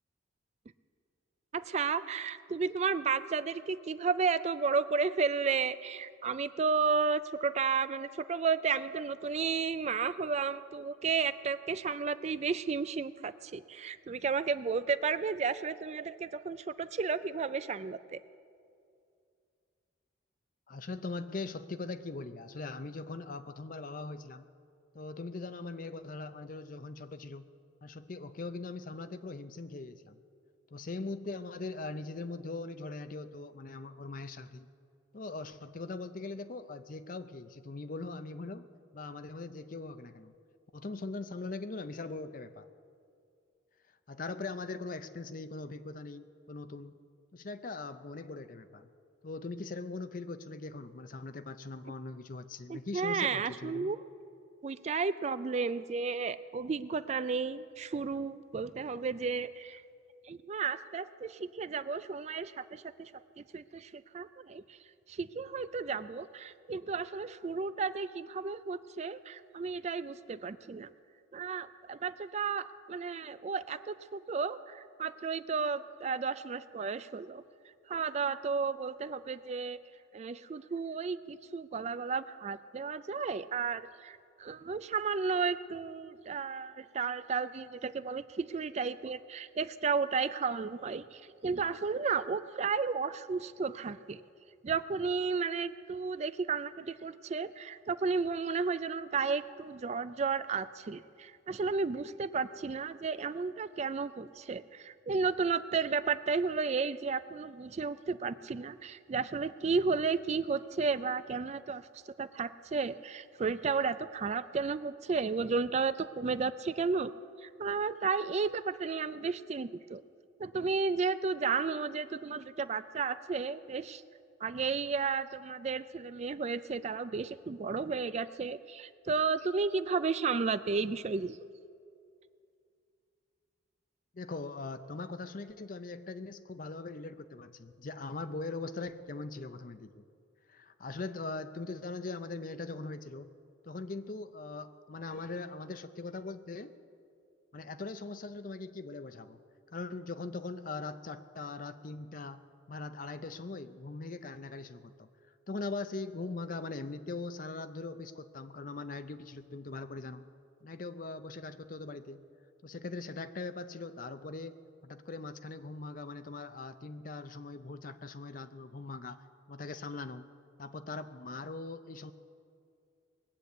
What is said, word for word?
আচ্ছা, তুমি তোমার বাচ্চাদেরকে কিভাবে এত বড় করে ফেললে? আমি তো ছোটটা মানে ছোট বলতে আমি তো নতুনই মা হলাম। তো ওকে একটাকে সামলাতেই বেশ হিমশিম খাচ্ছি। তুমি কি আমাকে বলতে পারবে যে আসলে তুমি ওদেরকে যখন ছোট ছিল কিভাবে সামলাতে? আসলে তোমাকে সত্যি কথা কি বলি, আসলে আমি যখন আহ, প্রথমবার বাবা হয়েছিলাম, তো তুমি তো জানো আমার মেয়ের কথাটা, মানে য- যখন ছোট ছিল, মানে সত্যি ওকেও কিন্তু আমি সামলাতে পুরো হিমশিম খেয়ে গেছিলাম। তো সেই মুহূর্তে আমাদের আহ, নিজেদের মধ্যেও অনেক ঝগড়াঝাটি হতো, মানে আমার ওর মায়ের সাথে। তো আহ, সত্যি কথা বলতে গেলে দেখো, আহ, যে কাউকে, সে তুমি বলো আমি বলো বা আমাদের মধ্যে যে কেউ হোক না কেন, প্রথম সন্তান সামলানো কিন্তু না বিশাল বড় একটা ব্যাপার। আর তার উপরে আমাদের কোনো এক্সপিরিয়েন্স নেই, কোনো অভিজ্ঞতা নেই, তো নতুন। তো সেটা একটা আহ, অনেক বড় একটা ব্যাপার। তো তুমি কি সেরকম কোনো ফিল করছো নাকি এখনো, মানে সামলাতে পারছো না বা অন্য কিছু হচ্ছে, মানে কি সমস্যা হ্যাঁ, হচ্ছে আসলে তুমি? ওইটাই প্রবলেম যে অভিজ্ঞতা নেই। শুরু বলতে হবে যে এই হ্যাঁ, আস্তে আস্তে শিখে যাব, সময়ের সাথে সাথে সবকিছুই তো শেখা হয়, শিখে হয়তো যাব। কিন্তু আসলে শুরুটা যে কিভাবে হচ্ছে আমি এটাই বুঝতে পারছি না। আহ, বাচ্চাটা মানে ও এত ছোট, মাত্রই তো আহ, দশ মাস বয়স হলো। খাওয়া দাওয়া তো বলতে হবে যে আহ, শুধু ওই কিছু গলা গলা ভাত দেওয়া যায়, আর আহ, ওই সামান্য একটু আহ, ডাল টাল দিয়ে যেটাকে বলে খিচুড়ি টাইপের এক্সট্রা ওটাই খাওয়ানো হয়। কিন্তু আসলে না ও প্রায় অসুস্থ থাকে। যখনই মানে একটু দেখি কান্নাকাটি করছে, তখনই ম- মনে হয় যেন ওর গায়ে একটু জ্বর জ্বর আছে। আসলে আমি বুঝতে পারছি না যে এমনটা কেন হচ্ছে। এই নতুনত্বের ব্যাপারটাই হলো এই যে এখনো বুঝে উঠতে পারছি না যে আসলে কি হলে কি হচ্ছে বা কেন এত অসুস্থতা থাকছে। শরীরটা ওর এত খারাপ কেন হচ্ছে, ওজনটাও এত কমে যাচ্ছে কেন। আহ তাই এই ব্যাপারটা নিয়ে আমি বেশ চিন্তিত। তা তুমি যেহেতু জানো, যেহেতু তোমার দুইটা বাচ্চা আছে, বেশ আগেই আহ, তোমাদের ছেলে মেয়ে হয়েছে, তারাও বেশ একটু বড় হয়ে গেছে, তো তুমি কিভাবে সামলাতে এই বিষয়গুলো? দেখো, আহ, তোমার কথা শুনে কিন্তু আমি একটা জিনিস খুব ভালোভাবে রিলেট করতে পারছি, যে আমার বউয়ের অবস্থাটা কেমন ছিল প্রথমের দিকে। আসলে তো, আহ, তুমি তো জানো যে আমাদের মেয়েটা যখন হয়েছিল, তখন কিন্তু আহ, মানে আমাদের আমাদের সত্যি কথা বলতে, মানে এতটাই সমস্যা ছিল, তোমাকে কি বলে বোঝাবো। কারণ যখন তখন আহ, রাত চারটা, রাত তিনটা বা রাত আড়াইটার সময় ঘুম ভেঙে কান্নাকাটি শুরু করতো। তখন আবার সেই ঘুম ভাঙা, মানে এমনিতেও সারা রাত ধরে অফিস করতাম, কারণ আমার নাইট ডিউটি ছিল, তুমি তো ভালো করে জানো। নাইটেও বসে কাজ করতে হতো বাড়িতে। তো সেক্ষেত্রে সেটা একটা ব্যাপার ছিল, তার উপরে হঠাৎ করে মাঝখানে ঘুম ভাঙা, মানে তোমার আহ তিনটার সময়, ভোর চারটার সময় রাত ঘুম ভাঙা, ওটাকে সামলানো। তারপর তার মারও এই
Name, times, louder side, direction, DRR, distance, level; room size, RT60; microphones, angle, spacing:
voice 1, 1.5-18.2 52.7-54.0 54.6-59.8 60.2-64.8 65.1-70.9 71.3-77.4 77.9-79.8 80.1-94.2 94.6-111.9 112.2-117.1 117.4-120.0 120.4-124.0 124.4-131.4, right 5 dB, 35° right, 14 dB, 0.3 m, -33 dB
voice 2, 20.7-24.5 24.9-27.5 27.8-30.2 30.7-34.7 35.1-38.7 38.9-40.3 40.7-42.7 44.1-47.0 47.3-48.9 49.2-53.9 134.1-140.0 140.5-143.3 143.6-146.7 147.5-149.4 149.7-155.1 155.5-160.3 160.6-162.2 162.6-164.6 164.8-170.3 170.6-172.1, left 3 dB, 45° left, 11 dB, 0.5 m, -41 dB
20.0 x 8.3 x 8.0 m, 2.4 s
head